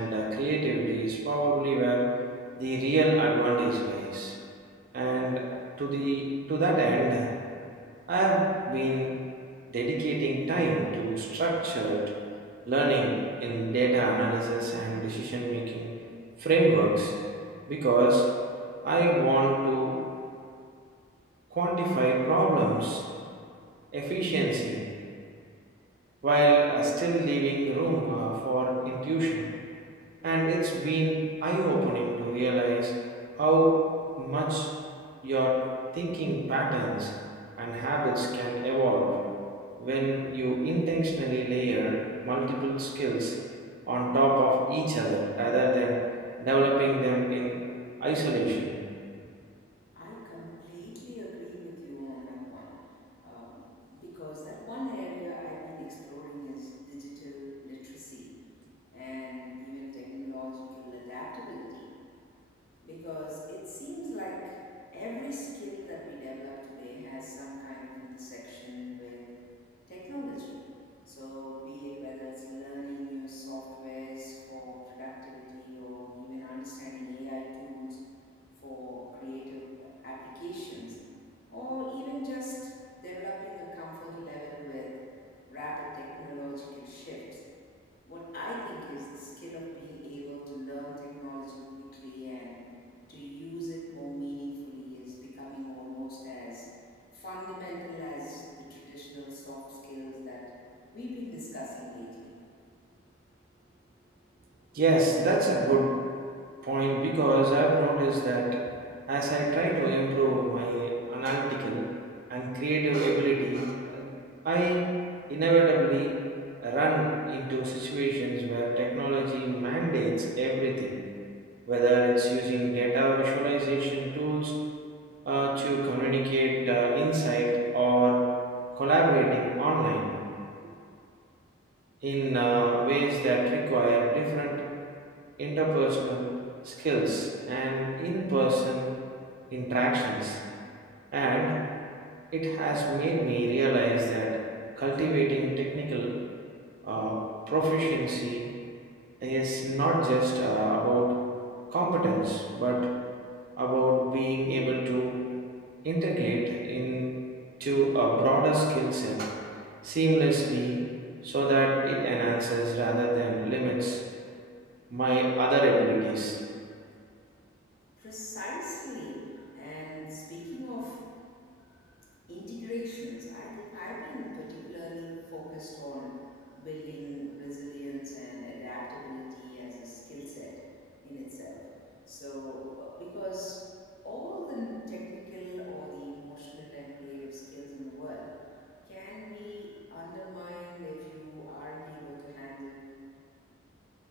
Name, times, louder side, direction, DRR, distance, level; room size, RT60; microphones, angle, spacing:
voice 1, 0.0-2.1 2.6-4.4 4.9-7.3 8.1-9.1 9.7-12.1 12.7-15.9 16.4-17.2 17.7-18.3 18.8-20.0 21.5-23.0 23.9-24.9 26.2-29.5 30.2-32.9 33.4-33.8 34.2-34.7 35.2-35.6 35.9-37.1 37.6-39.2 39.8-43.4 43.9-46.0 46.4-47.6 48.0-48.7 104.7-106.0 106.6-108.6 109.1-111.9 112.3-114.1 114.4-114.9 115.3-116.2 116.6-121.0 121.7-124.5 125.3-128.3 128.7-130.2 130.6-130.7 132.0-134.6 135.4-136.3 136.6-138.9 139.5-140.4 141.1-141.6 142.3-144.4 144.8-146.2 146.8-148.5 149.2-151.2 151.7-152.9 153.6-155.2 155.8-157.2 157.6-159.3 159.8-160.8 161.2-164.0 164.9-166.4, right 2 dB, 45° right, 1 dB, 0.3 m, -26 dB
voice 2, 49.9-52.7 53.2-53.7 53.9-58.3 58.9-61.8 62.8-64.6 64.9-69.2 69.9-70.6 71.1-78.0 78.6-81.0 81.5-82.7 83.0-84.9 85.5-87.4 88.1-92.6 93.1-96.7 97.1-100.5 100.9-102.3 168.0-171.0 172.3-176.2 176.5-180.6 181.0-181.6 182.1-183.6 184.0-192.7, equal, 50° left, -5 dB, 0.8 m, -41 dB
3.9 x 2.2 x 4.2 m, 2.3 s
head